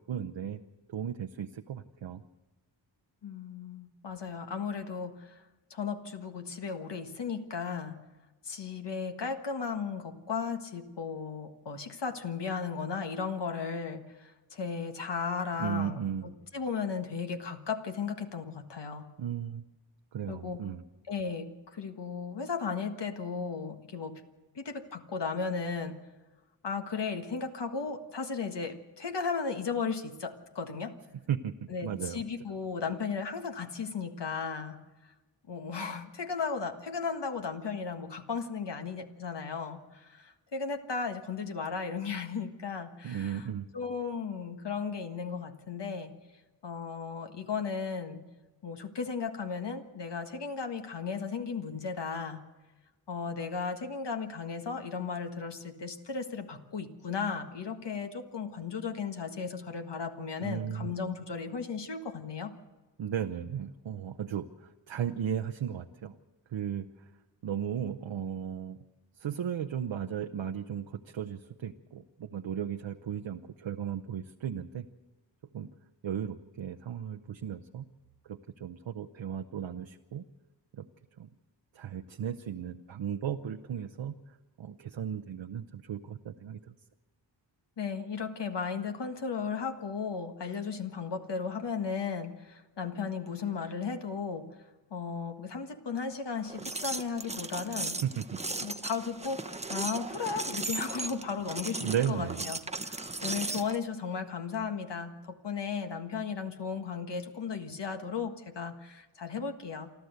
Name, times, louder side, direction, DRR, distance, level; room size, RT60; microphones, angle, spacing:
voice 1, 0.1-0.6 0.9-2.2 15.6-16.3 19.2-19.6 20.1-20.8 31.3-32.2 43.0-43.7 60.4-60.9 63.0-66.1 66.5-67.1 67.4-68.8 69.1-74.9 75.5-75.7 76.0-77.9 78.2-80.2 80.7-80.9 81.2-81.3 81.7-86.7 98.0-98.4 101.8-102.5, right 9 dB, 75° right, 6 dB, 0.9 m, -35 dB
voice 2, 3.2-5.4 5.7-8.0 8.4-19.1 20.3-20.6 21.1-24.2 24.6-26.0 26.6-31.0 31.7-34.8 35.5-43.5 43.7-46.1 46.6-48.2 48.6-52.4 53.1-62.5 87.8-94.5 94.9-98.0 98.6-109.9, left 5 dB, 65° left, 6 dB, 1.6 m, -35 dB
sound 1, 96.4-103.8, right 2 dB, 15° right, 0.9 m, -37 dB
28.0 x 12.0 x 8.0 m, 1.2 s
cardioid pair, 65°, 45 cm